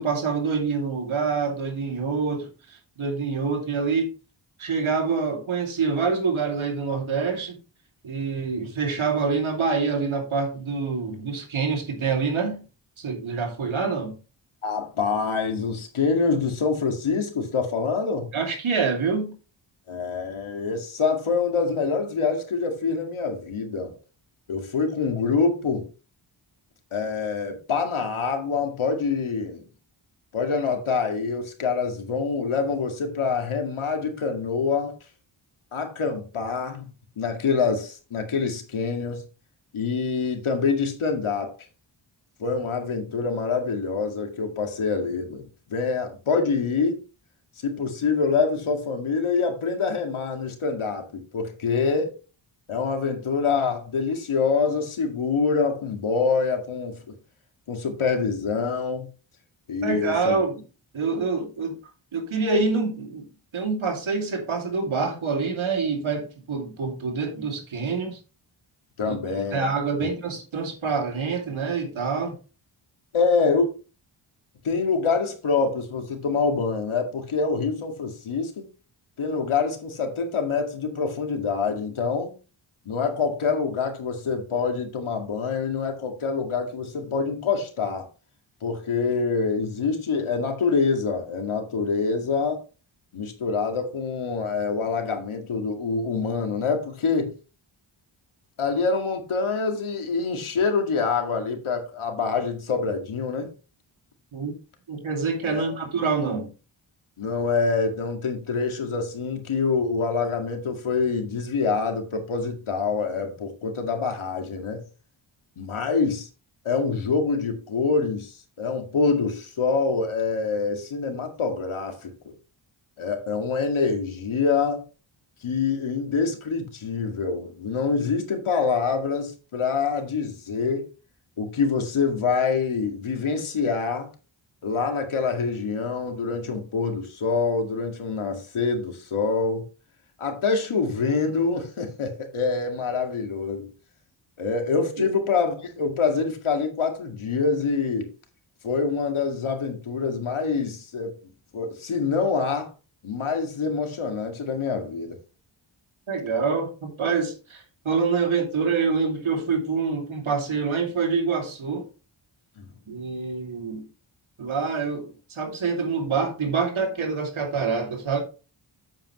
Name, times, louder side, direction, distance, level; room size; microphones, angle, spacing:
voice 1, 0.0-4.1 4.6-7.6 8.0-12.7 13.0-14.1 18.3-19.3 59.8-60.6 60.9-61.8 62.1-68.2 69.0-69.2 69.5-72.3 104.3-104.5 104.9-106.5 145.0-145.1 156.1-161.9 162.9-163.9 164.4-168.2, right 5 dB, 75° right, 2.6 m, -26 dB
voice 2, 14.6-18.3 19.9-24.0 24.5-25.9 26.9-29.7 30.3-35.0 35.7-36.9 37.2-39.2 39.7-41.5 42.4-47.0 47.6-52.1 52.7-57.0 57.7-59.1 59.7-60.4 69.0-69.6 73.1-73.7 74.6-78.7 79.2-82.3 82.9-88.1 88.6-92.6 93.1-97.3 98.6-103.5 105.5-105.8 107.2-114.8 115.6-116.3 116.7-122.3 123.0-124.9 125.4-130.9 131.4-134.1 134.6-139.7 140.2-143.7 144.4-148.1 148.6-151.2 151.5-152.7 153.0-155.2 162.6-162.7, left 5 dB, 80° left, 2.2 m, -25 dB
8.7 x 8.0 x 3.1 m
wide cardioid pair, 80°, 49 cm